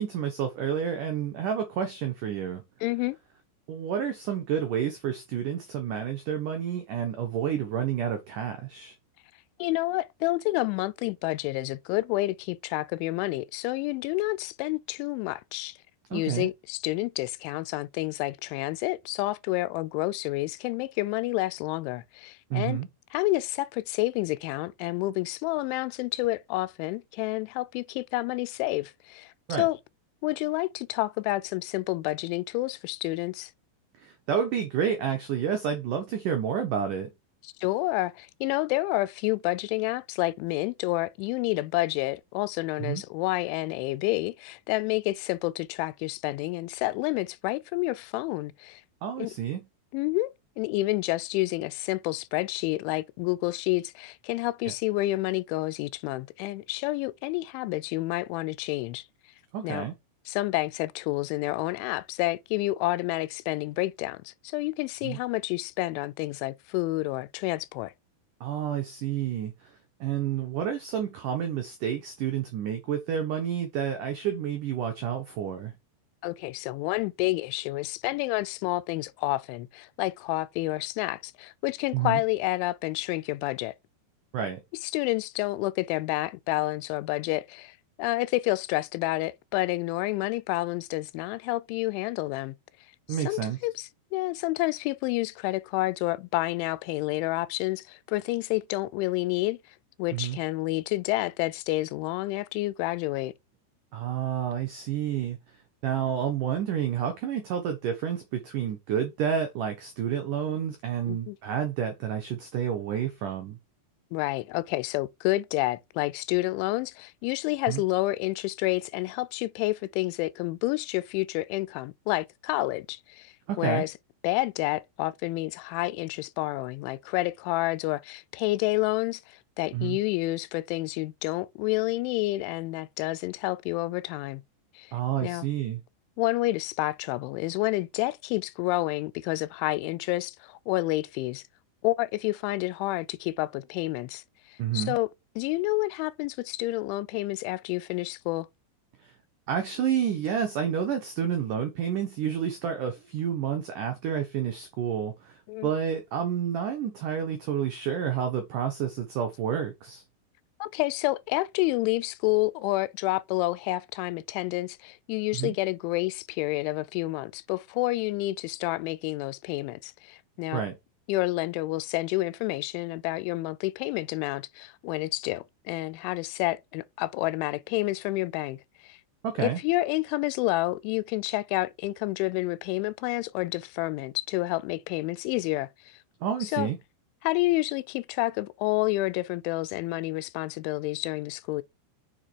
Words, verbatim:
to myself earlier and I have a question for you. Mhm. What are some good ways for students to manage their money and avoid running out of cash? You know what? Building a monthly budget is a good way to keep track of your money so you do not spend too much. Okay. Using student discounts on things like transit, software, or groceries can make your money last longer. And Mm-hmm. having a separate savings account and moving small amounts into it often can help you keep that money safe. Right. So, would you like to talk about some simple budgeting tools for students? That would be great, actually. Yes, I'd love to hear more about it. Sure. You know, there are a few budgeting apps like Mint or You Need a Budget, also known Hmm. as Y N A B, that make it simple to track your spending and set limits right from your phone. Oh, I And, see. mhm. And even just using a simple spreadsheet like Google Sheets can help you Yeah. see where your money goes each month and show you any habits you might want to change. Now, Okay. some banks have tools in their own apps that give you automatic spending breakdowns, so you can see Mhm. how much you spend on things like food or transport. Oh, I see. And what are some common mistakes students make with their money that I should maybe watch out for? Okay, so one big issue is spending on small things often, like coffee or snacks, which can Hmm. quietly add up and shrink your budget. Right. Students don't look at their bank balance or budget uh, if they feel stressed about it, but ignoring money problems does not help you handle them. Makes sense. Sometimes, yeah, sometimes people use credit cards or buy now, pay later options for things they don't really need, which Hmm. can lead to debt that stays long after you graduate. Ah, I see. Now, I'm wondering, how can I tell the difference between good debt, like student loans, and bad debt that I should stay away from? Right. Okay. So good debt, like student loans, usually has Mhm. lower interest rates and helps you pay for things that can boost your future income, like college. Okay. Whereas bad debt often means high interest borrowing, like credit cards or payday loans that Hmm. you use for things you don't really need and that doesn't help you over time. Oh, I Now, see. one way to spot trouble is when a debt keeps growing because of high interest or late fees, or if you find it hard to keep up with payments. Hmm. So, do you know what happens with student loan payments after you finish school? Actually, yes, I know that student loan payments usually start a few months after I finish school, Mm. but I'm not entirely totally sure how the process itself works. Okay, so after you leave school or drop below half-time attendance, you usually Hmm. get a grace period of a few months before you need to start making those payments. Now, Right. your lender will send you information about your monthly payment amount when it's due and how to set an, up automatic payments from your bank. If Okay. your income is low, you can check out income-driven repayment plans or deferment to help make payments easier. Oh, I So, see. how do you usually keep track of all your different bills and money responsibilities during the school year?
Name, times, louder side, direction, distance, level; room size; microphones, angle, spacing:
voice 1, 0.0-2.6 3.7-8.9 16.1-16.5 22.5-22.9 29.5-29.7 34.0-37.1 42.8-43.0 49.0-49.6 59.5-59.9 65.0-65.2 68.4-69.5 70.0-75.7 81.9-82.2 84.3-84.6 93.1-93.6 100.1-100.4 103.9-105.4 105.8-113.6 117.7-117.8 123.5-123.8 129.7-130.0 134.9-135.8 144.6-145.0 149.5-155.4 155.6-160.0 165.3-165.6 170.5-170.8 179.2-179.6 186.2-186.8, right 9 dB, 80° right, 1.8 m, -29 dB
voice 2, 2.8-3.2 9.6-15.8 16.1-22.8 23.1-29.8 30.2-33.5 37.4-48.8 49.2-49.3 49.9-50.3 50.6-59.0 59.6-59.8 60.3-67.9 76.2-83.7 84.8-92.6 93.3-99.6 100.0-103.3 111.1-111.4 114.1-123.9 124.2-134.4 134.8-134.9 135.2-135.5 136.2-141.4 141.8-144.2 144.7-145.1 145.4-148.5 155.5-155.7 160.6-170.6 171.1-178.6 178.8-179.0 179.4-186.0 186.4-186.7 187.2-191.6, left 19 dB, 90° left, 3.0 m, -29 dB
7.0 x 4.9 x 4.6 m
omnidirectional pair, 5.3 m